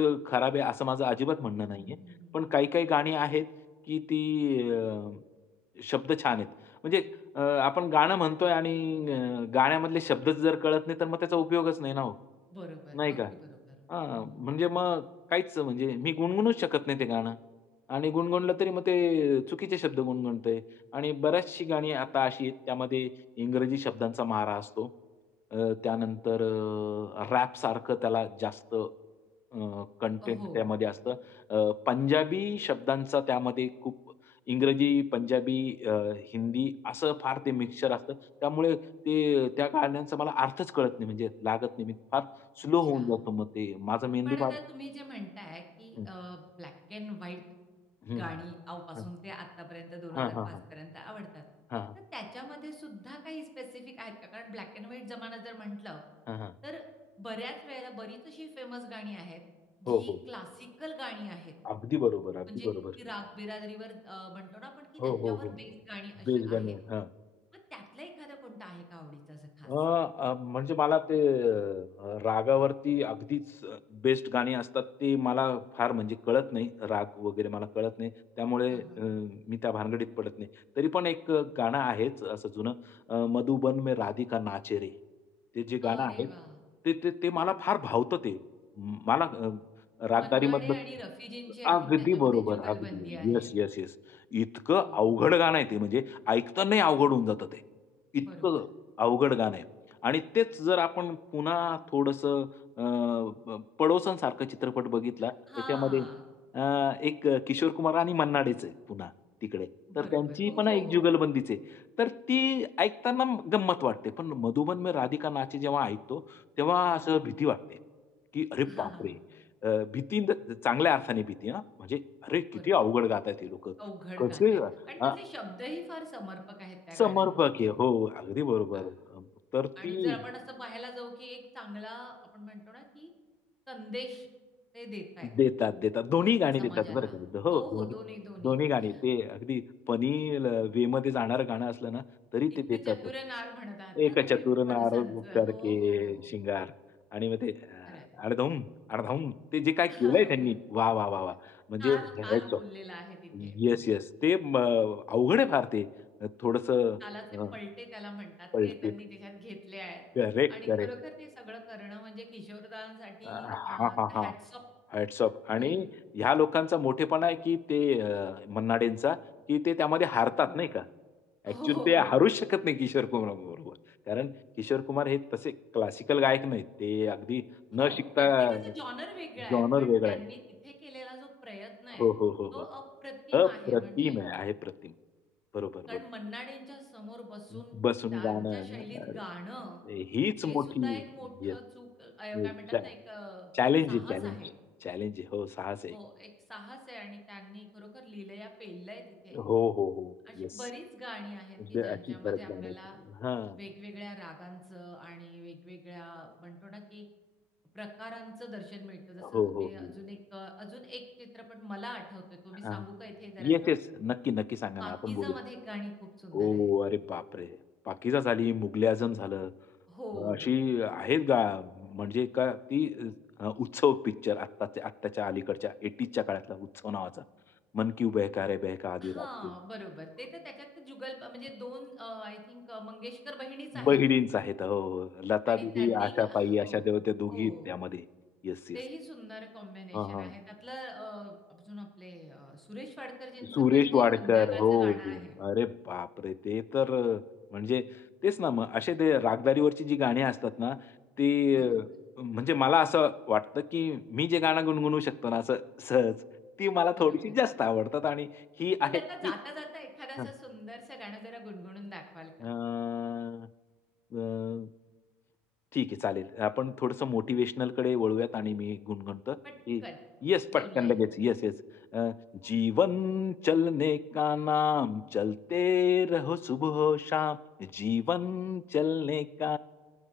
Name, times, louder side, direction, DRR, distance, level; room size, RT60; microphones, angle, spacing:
voice 1, 0.0-2.0 2.3-3.5 3.9-5.2 5.8-6.5 6.8-7.1 7.3-12.1 12.9-13.3 13.9-17.4 17.9-20.6 20.9-24.9 25.5-28.9 29.5-31.2 31.5-33.9 34.5-42.3 42.6-44.6 46.0-46.1 48.1-48.2 50.1-50.5 51.7-51.9 56.3-56.5 59.9-60.2 61.6-62.9 65.0-65.5 66.3-67.1 69.6-78.1 78.4-80.5 80.8-82.8 83.1-84.9 85.5-86.3 86.8-88.4 88.8-89.6 90.0-90.8 91.6-93.9 94.3-97.6 98.1-98.7 99.0-99.6 100.0-102.5 102.8-105.3 105.7-106.0 106.5-109.1 109.4-109.7 110.0-117.8 118.3-119.1 119.6-123.7 124.2-124.7 125.0-125.2 127.0-129.2 129.5-130.1 135.4-137.9 138.4-142.0 142.3-143.0 144.0-146.7 147.1-152.0 152.3-152.6 153.3-155.9 156.2-157.0 157.3-157.5 158.5-158.9 160.2-160.9 163.3-164.3 164.9-165.9 166.1-169.2 169.5-170.9 171.4-173.8 174.1-177.5 177.7-178.6 179.5-180.2 182.0-182.6 183.3-184.9 185.5-185.9 187.5-189.1 189.9-191.0 191.4-191.6 192.3-192.9 193.5-194.3 194.8-196.0 199.3-200.5 201.7-202.7 203.2-203.6 209.2-209.9 212.6-212.8 213.4-215.3 216.3-217.6 217.9-219.5 220.1-223.1 223.4-227.1 227.7-229.3 233.8-238.0 238.4-238.8 239.9-240.3 243.5-247.2 247.5-247.9 248.2-250.8 251.2-251.9 252.2-256.2 256.6-259.0 260.2-260.3 262.4-263.5 264.1-264.7 265.7-269.4 269.7-269.8 270.2-271.5 271.9-272.1 272.4-279.6, left 8 dB, 35° left, 20 dB, 0.4 m, -29 dB
voice 2, 1.7-2.5 12.5-13.9 14.1-14.5 30.2-30.7 42.9-43.1 44.2-47.4 48.1-51.4 52.1-56.0 56.6-56.8 57.2-59.4 59.8-61.5 62.5-62.7 63.0-66.7 67.7-69.7 78.7-79.0 85.8-86.6 90.1-93.6 94.8-95.1 98.2-98.7 105.2-106.2 109.9-111.1 116.9-117.2 118.6-119.2 122.5-122.7 123.8-124.6 124.9-127.7 128.7-128.8 129.8-133.1 133.7-134.3 134.7-135.3 136.6-137.2 137.5-138.5 138.9-139.0 142.5-146.4 147.9-148.1 149.9-150.5 151.8-153.8 157.0-157.3 157.5-160.0 160.5-164.6 165.6-165.9 170.5-170.7 171.5-172.2 177.8-182.1 182.5-184.2 185.9-187.8 188.1-189.9 190.4-193.5 193.9-194.5 195.9-199.4 200.2-203.0 203.5-207.1 207.7-213.5 214.8-216.7 219.9-220.7 229.0-234.0 235.5-236.9 237.3-237.7 238.7-245.3 251.5-251.6 256.9-257.2 258.8-262.5 269.4-269.5 269.8-270.0 270.5-271.0, left 1 dB, 5° left, 2 dB, 1.7 m, -44 dB
17.5 x 9.4 x 3.4 m, 1.4 s
supercardioid pair, 90°, 7 cm